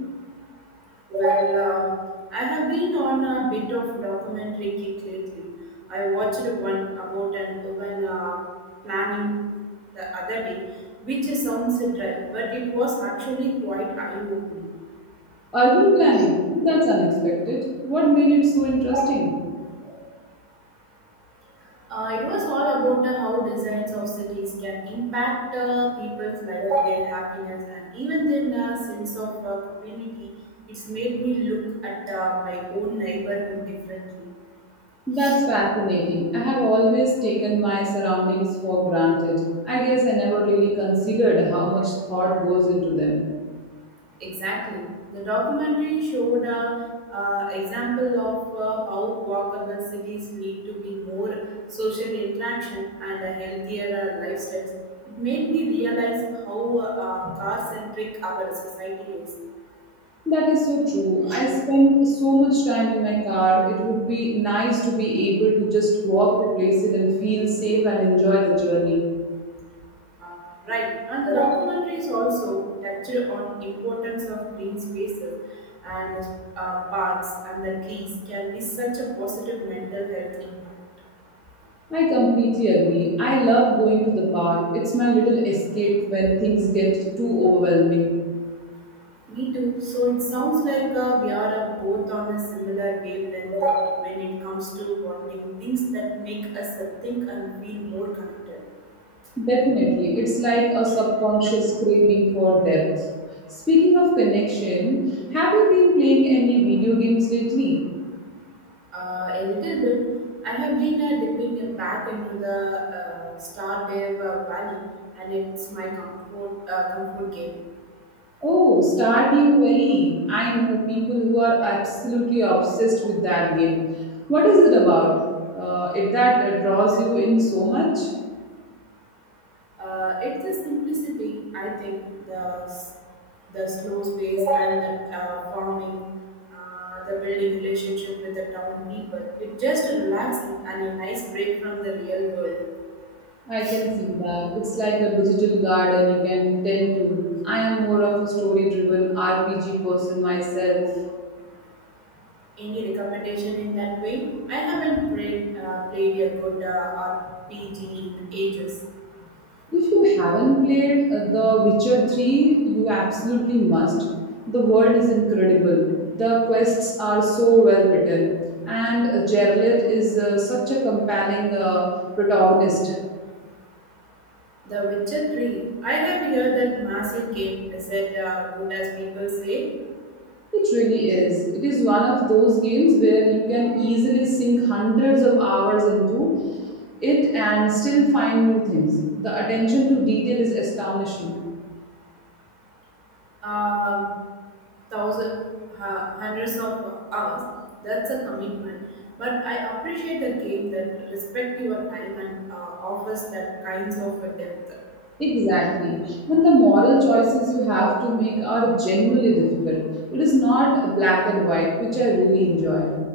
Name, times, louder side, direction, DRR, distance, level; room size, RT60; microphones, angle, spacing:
voice 1, 1.1-1.9 2.3-4.7 5.0-5.5 5.9-8.4 8.8-9.3 9.9-10.6 11.0-14.7 18.9-19.1 21.9-30.3 30.8-33.6 33.9-34.0 35.2-35.4 44.2-44.8 45.1-46.7 47.1-51.4 51.8-54.7 55.1-56.1 56.4-58.5 58.8-59.3 61.3-61.4 70.2-70.4 70.6-75.3 75.8-76.2 76.6-77.1 77.4-80.5 89.3-98.6 100.8-100.9 108.9-110.0 110.4-114.7 115.2-115.4 115.7-117.5 129.8-132.0 132.3-132.6 133.5-136.0 136.5-142.6 143.6-143.8 152.6-154.2 154.5-157.1 157.5-158.6 174.6-179.6 193.4-194.1 194.9-195.3 195.8-197.4 197.8-198.7 199.2-204.5, right 1 dB, 30° right, -3 dB, 1.2 m, -26 dB
voice 2, 15.5-19.3 35.1-39.4 39.6-43.2 60.3-69.0 81.9-88.1 99.4-103.0 103.5-107.8 118.4-124.0 124.3-125.2 125.5-128.1 143.5-150.8 159.7-163.9 164.5-165.9 166.1-168.3 168.7-172.9 180.5-186.3 187.0-191.3 205.2-209.8 210.1-212.9, right 1 dB, ahead, -9 dB, 0.6 m, -20 dB
3.2 x 2.4 x 3.6 m, 1.5 s
figure-of-eight pair, 90°, 0 cm